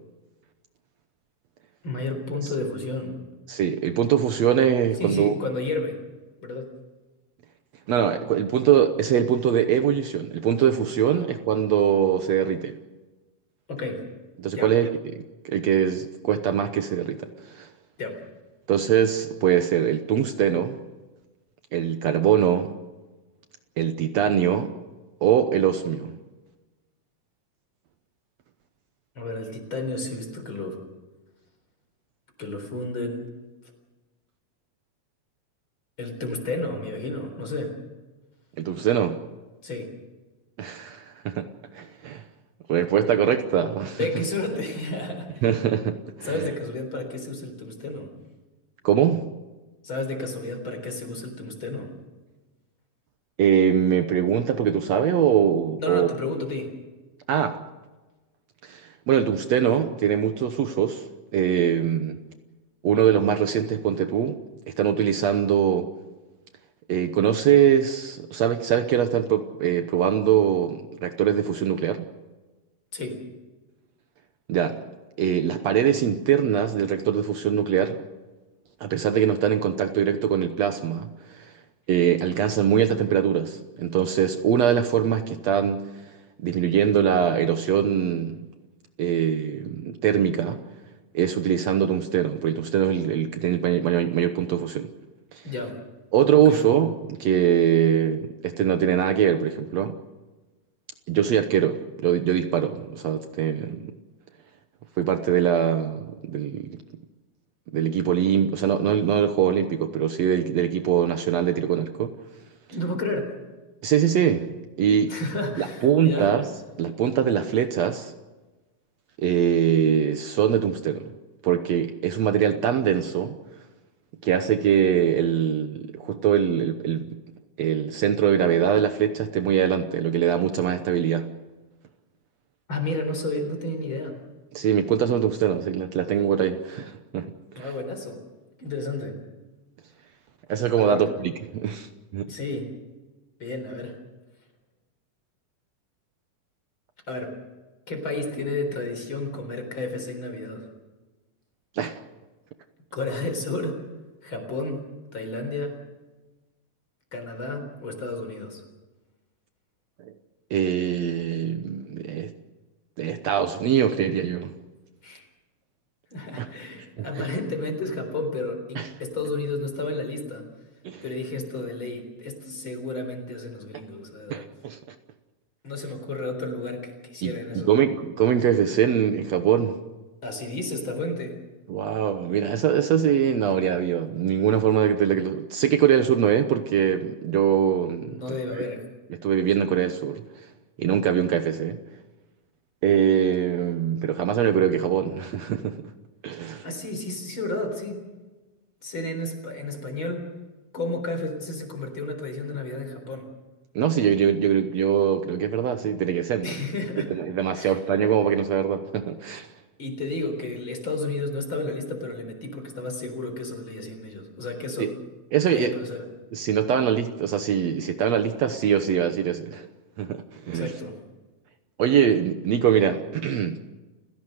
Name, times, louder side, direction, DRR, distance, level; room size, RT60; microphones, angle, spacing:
voice 1, 1.8-3.2 5.0-6.0 6.4-6.7 11.2-11.3 13.7-14.1 14.5-14.7 18.0-18.2 29.2-30.8 32.4-33.3 36.0-37.8 39.6-39.9 44.0-45.4 46.2-48.1 49.8-51.9 55.8-56.8 72.9-73.2 95.4-95.8 96.4-96.7 112.7-113.4 115.1-116.3 132.7-134.2 137.6-138.2 138.6-139.2 140.8-141.1 142.3-142.7 143.4-144.0 147.1-147.3 147.9-150.7 152.9-153.8 154.2-154.9 155.1-155.8 157.1-158.6 165.0-165.3 166.1-170.5 171.0-174.5 175.6-177.7 180.2-181.4 188.1-188.9 196.6-198.0 198.8-200.3 200.7-203.3 206.4-207.1 207.5-207.8 209.8-214.9 215.5-216.1 220.5-221.0, left 2 dB, 40° left, 5 dB, 4.7 m, -31 dB
voice 2, 3.5-5.4 7.9-12.7 14.4-17.3 17.5-17.7 18.7-20.8 21.7-22.7 23.8-24.7 25.2-26.1 38.6-39.2 40.6-41.5 41.7-42.2 42.7-44.0 45.4-46.5 48.8-49.2 53.4-56.1 57.3-57.6 58.6-61.1 61.3-62.2 62.8-64.4 64.8-65.9 66.9-72.0 74.5-74.8 75.2-78.0 78.8-81.5 81.9-85.9 86.4-88.4 89.0-90.6 91.1-94.9 95.3-95.4 96.1-99.9 101.1-103.9 105.0-106.8 107.7-112.1 113.8-114.5 114.8-115.1 115.6-116.5 116.8-118.1 119.2-121.1 121.4-123.4 124.2-127.2 127.6-131.3 134.5-137.3 137.6-137.7 140.5-142.3 151.8-152.0 160.0-160.1 160.5-162.3 163.0-164.5 166.4-166.5 167.0-167.2 168.8-168.9 170.8-171.0 174.3-174.8 177.2-179.7 181.7-188.1 189.2-190.2 190.8-191.8 192.8-195.8 196.2-196.6 203.8-206.6 207.1-209.5 214.8-214.9 215.3-215.7 216.3-219.7 220.0-220.7 221.8-223.6, right 9 dB, 65° right, 8 dB, 2.0 m, -22 dB
29.5 x 16.5 x 6.6 m, 1.2 s
omnidirectional pair, 3.5 m